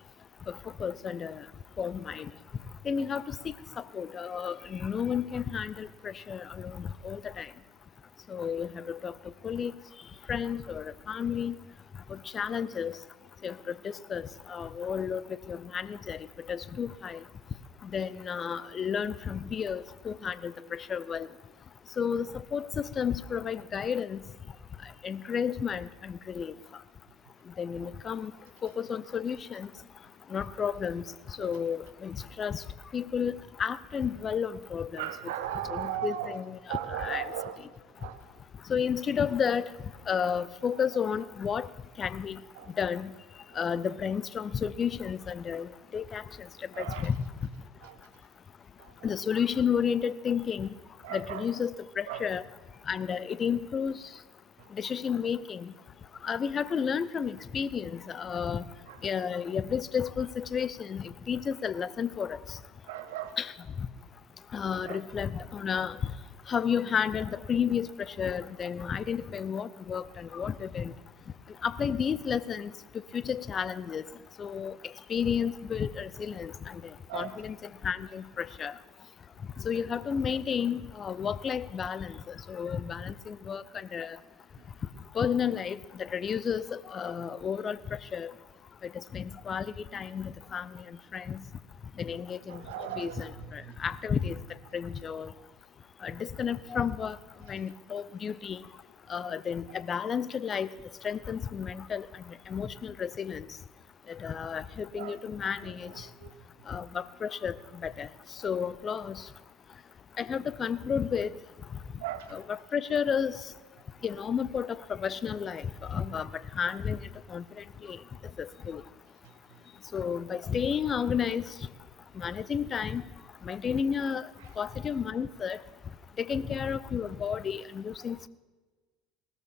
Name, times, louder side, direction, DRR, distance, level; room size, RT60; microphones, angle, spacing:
voice 1, 0.5-1.4 1.8-2.3 2.8-3.4 3.9-7.5 8.3-9.1 9.4-9.8 10.3-11.6 12.1-12.9 13.4-16.2 16.5-17.2 17.8-21.3 22.0-24.2 25.0-26.5 27.6-28.3 28.6-29.7 30.3-31.0 31.4-32.6 32.9-35.0 35.7-36.6 37.0-37.2 38.7-39.7 40.1-41.7 42.0-42.4 42.8-43.1 43.6-46.5 46.8-47.2 49.0-50.7 51.1-52.4 52.9-54.0 54.7-55.7 56.2-58.6 59.0-62.6 63.4-63.5 63.8-63.9 64.5-66.1 66.5-70.9 71.6-72.7 73.1-74.0 74.4-76.8 77.1-77.5 77.8-78.7 79.6-84.2 85.1-87.8 88.1-88.3 88.8-91.4 92.0-94.4 94.7-95.3 96.0-97.2 97.5-98.6 99.1-100.7 101.0-102.1 102.5-103.5 104.1-106.1 106.7-107.6 107.8-108.1 108.4-109.2 110.2-111.3 112.3-112.4 112.7-113.4 114.0-117.0 117.3-118.0 118.4-118.8 119.9-121.5 122.2-123.0 123.4-124.3 124.6-125.6 126.2-128.3, left 7 dB, 35° left, 17 dB, 0.7 m, -32 dB
voice 2, 34.9-36.4 36.7-37.7 38.0-38.4 40.7-41.0 42.5-42.7 43.5-43.8 46.5-47.1 47.8-48.1 48.8-49.4 51.0-51.6 52.1-52.3 54.6-54.7 58.8-59.3 62.8-63.4 64.8-65.1 77.1-77.5 84.6-84.8 87.2-87.3 92.5-93.8 96.1-96.2 97.4-97.7 99.0-99.4 105.0-105.2 105.6-106.7 112.0-112.5 119.2-119.7 124.4-124.6, right 10 dB, 70° right, 11 dB, 1.2 m, -39 dB
19.0 x 13.5 x 4.4 m, 1.4 s
figure-of-eight pair, 65°, 0 cm